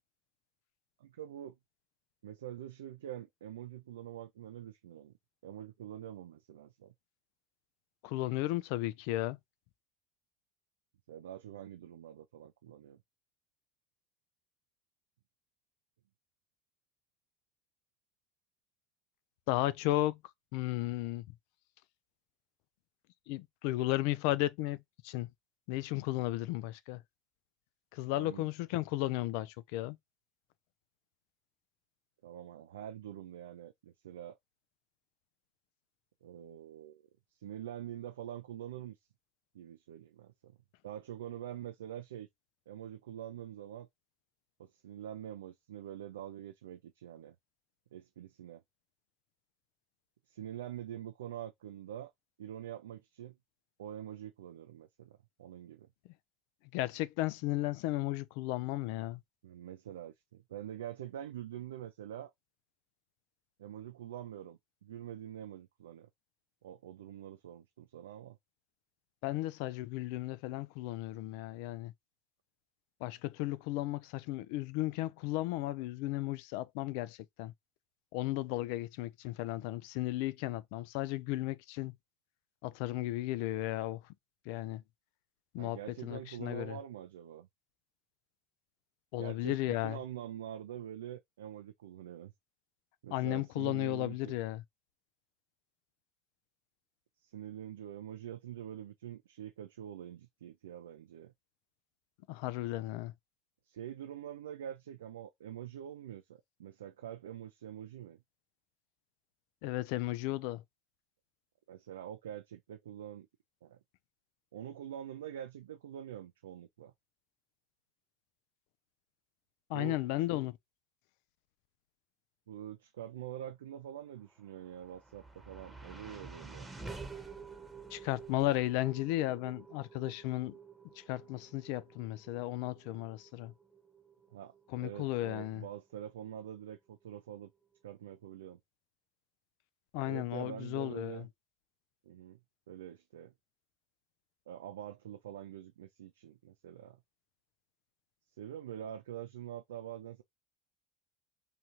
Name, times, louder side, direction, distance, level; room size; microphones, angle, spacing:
voice 1, 1.0-1.6 2.2-5.1 5.4-6.9 11.1-13.0 28.1-28.5 32.2-34.4 36.2-37.1 37.4-39.0 39.5-40.6 40.8-42.3 42.7-43.9 44.6-47.4 47.9-48.6 50.3-52.1 52.4-53.4 53.8-55.9 59.4-62.3 63.6-66.1 66.6-68.4 85.6-87.5 89.2-92.3 93.0-94.4 97.2-101.3 103.7-108.2 111.7-113.3 113.6-113.8 114.5-116.9 119.7-120.0 122.5-126.7 134.3-137.5 137.8-138.6 140.1-141.3 142.0-142.4 142.7-143.3 144.5-147.0 148.4-150.2, right 11 dB, 90° right, 0.3 m, -45 dB
voice 2, 8.0-9.4 19.5-20.2 20.5-21.3 23.3-24.8 25.0-25.3 25.7-27.0 27.9-30.0 56.7-59.2 69.2-71.9 73.0-77.5 78.1-82.0 82.6-84.0 84.5-84.8 85.5-86.8 89.1-90.0 93.1-94.6 102.3-103.1 109.6-110.6 119.7-120.6 127.9-130.6 131.0-133.5 134.7-135.6 139.9-141.3, left 16 dB, 70° left, 0.3 m, -34 dB
sound 1, 124.3-136.6, right 4 dB, 10° right, 0.9 m, -51 dB
2.7 x 2.4 x 2.9 m
hypercardioid pair, 85°, 0 cm